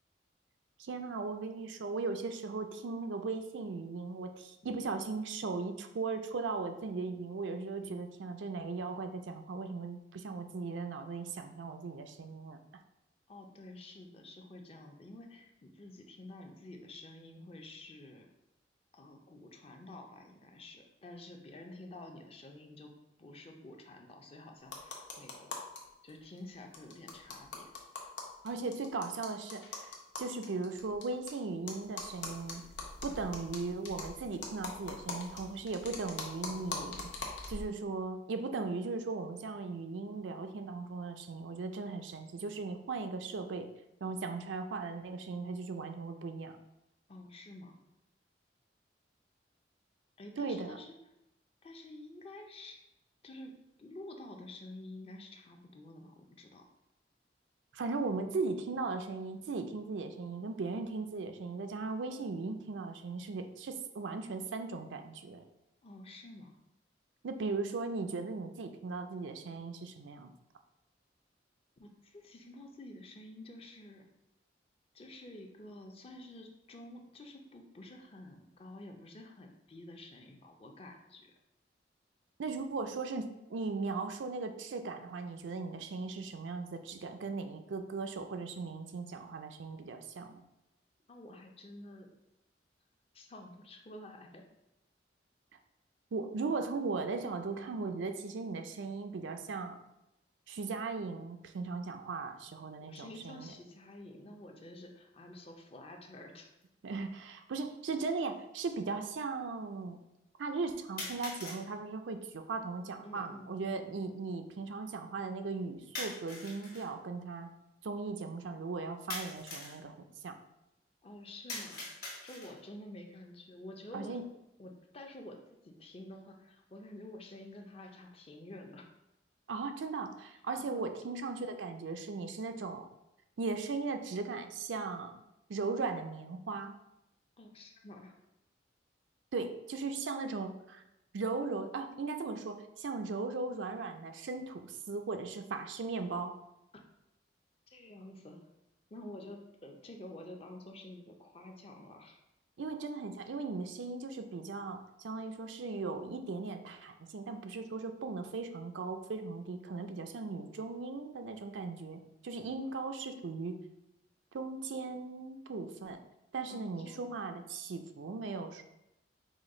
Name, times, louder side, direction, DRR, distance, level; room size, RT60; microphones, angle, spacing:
voice 1, 0.8-12.6 28.4-29.9 30.2-32.6 33.0-37.1 37.5-43.7 44.0-46.6 50.4-50.8 57.7-65.4 67.2-70.3 82.4-90.4 96.1-99.8 100.5-103.5 106.8-110.0 110.4-117.5 117.8-119.9 120.2-120.4 123.9-124.3 129.5-132.9 133.4-135.1 135.5-136.7 139.3-140.8 141.1-146.4 152.6-163.6 164.3-166.0 166.3-168.6, right 4 dB, 85° right, 7 dB, 0.4 m, -38 dB
voice 2, 13.3-18.3 18.9-22.9 23.2-25.6 26.0-27.7 33.0-33.3 47.1-47.8 50.2-50.9 51.6-52.8 53.2-53.5 53.8-56.6 65.8-66.5 71.8-74.0 74.9-81.3 91.1-92.1 93.1-94.4 97.7-98.0 102.8-106.5 113.0-114.0 121.0-121.8 122.2-124.2 124.6-125.4 125.6-128.9 130.6-130.8 137.4-138.1 147.7-148.4 148.9-152.2 166.5-167.4, left 1 dB, 30° left, 3 dB, 0.5 m, -50 dB
sound 1, 24.6-25.8 26.1-26.2 26.4-26.5 26.7-31.3 31.7-37.7, left 3 dB, 80° left, 0.8 m, -43 dB
sound 2, 106.6-106.7 107.7-107.8 111.0-111.6 115.9-116.9 119.1-119.8 121.5-122.7, left 2 dB, 50° left, 1.4 m, -42 dB
5.0 x 2.3 x 3.7 m, 0.88 s
head